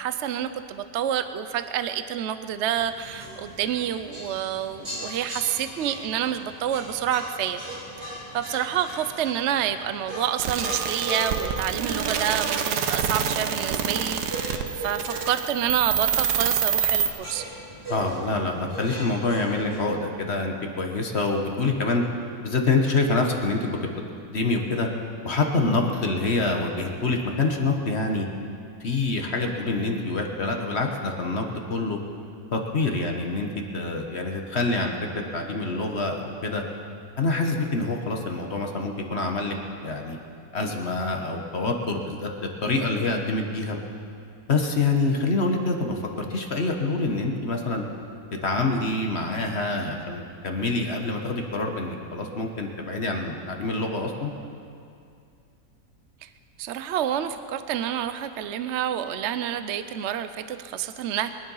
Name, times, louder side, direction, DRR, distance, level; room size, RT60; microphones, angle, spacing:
voice 1, 0.0-7.6 8.0-8.1 8.3-17.4 56.2-56.3 56.6-61.3, right 10 dB, 60° right, 11 dB, 0.8 m, -28 dB
pot scrape, 2.7-19.9, right 1 dB, 15° right, 3.8 m, -39 dB
sound 1, 10.4-17.1, right 8 dB, 80° right, 1.4 m, -26 dB
voice 2, 17.9-22.0 22.4-23.9 24.3-24.9 25.2-28.3 28.8-32.0 32.5-36.6 37.2-40.2 40.5-42.3 42.6-43.8 44.5-47.8 48.4-54.3, left 3 dB, 45° left, 2 dB, 1.4 m, -26 dB
23.5 x 10.0 x 5.6 m, 2.5 s
omnidirectional pair, 1.7 m